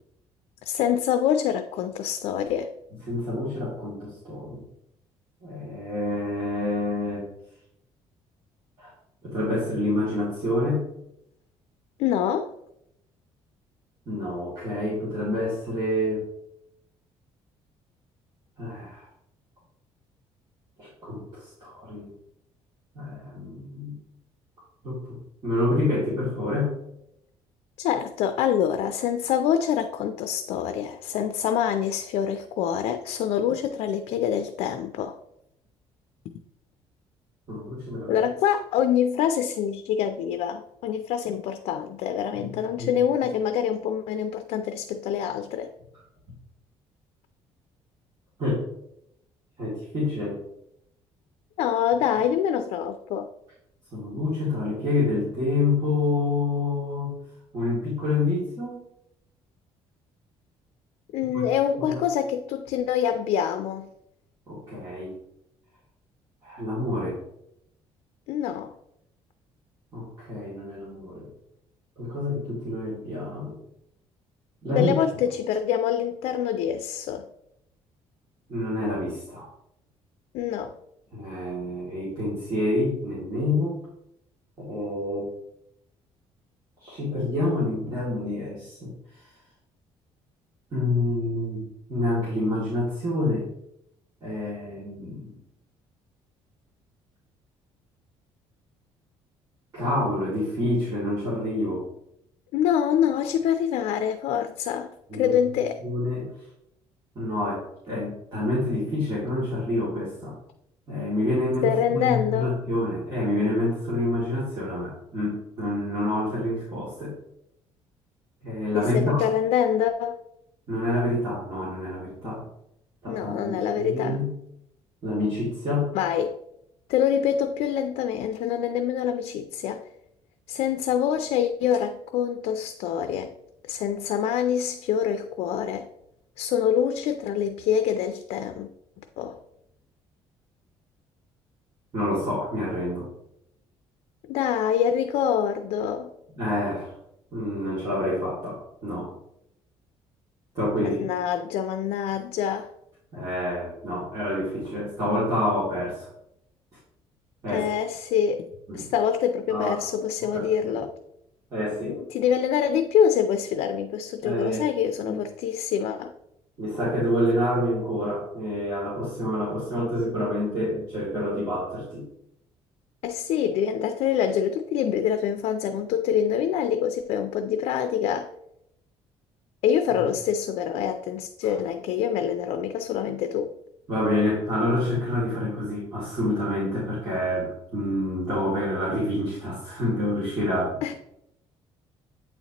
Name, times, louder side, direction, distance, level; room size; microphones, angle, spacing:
voice 1, 0.7-2.7 12.0-12.5 27.8-35.2 38.1-45.7 51.6-53.3 61.1-63.9 68.3-68.7 74.7-77.2 80.3-80.7 102.5-105.8 111.6-112.5 118.7-120.2 123.1-124.2 125.9-126.4 126.9-129.9 130.5-133.3 133.6-135.9 136.4-138.7 139.2-139.4 144.3-146.1 150.8-152.7 157.5-158.4 158.7-160.9 161.9-166.1 173.0-178.3 179.6-183.5 190.8-190.9, left 9 dB, 80° left, 0.4 m, -25 dB
voice 2, 3.1-4.6 5.4-7.2 8.8-8.9 9.2-10.8 14.1-16.3 18.6-19.1 20.8-22.1 22.9-24.0 24.8-25.1 25.4-26.7 37.5-38.1 42.3-42.5 42.8-42.9 48.4-48.6 49.6-50.4 53.9-57.1 57.5-58.8 61.3-61.4 61.8-62.0 64.5-65.1 66.4-67.1 69.9-71.3 72.0-73.5 74.6-74.9 78.5-79.5 81.1-83.8 84.6-85.3 86.8-88.9 90.7-93.5 94.2-95.3 99.7-101.8 105.1-105.3 105.8-106.3 107.2-110.3 110.9-117.1 118.4-119.2 120.7-122.4 123.0-124.3 125.0-125.9 141.9-143.1 146.4-146.9 147.3-149.1 150.5-151.1 153.1-156.1 157.4-157.7 158.7-158.9 159.5-159.8 160.3-160.8 161.5-162.0 164.2-164.6 165.1-165.2 166.6-172.0 181.4-181.5 183.9-190.9, left 1 dB, 30° right, 2.3 m, -27 dB
8.5 x 4.3 x 2.9 m
cardioid pair, 155°, 11 cm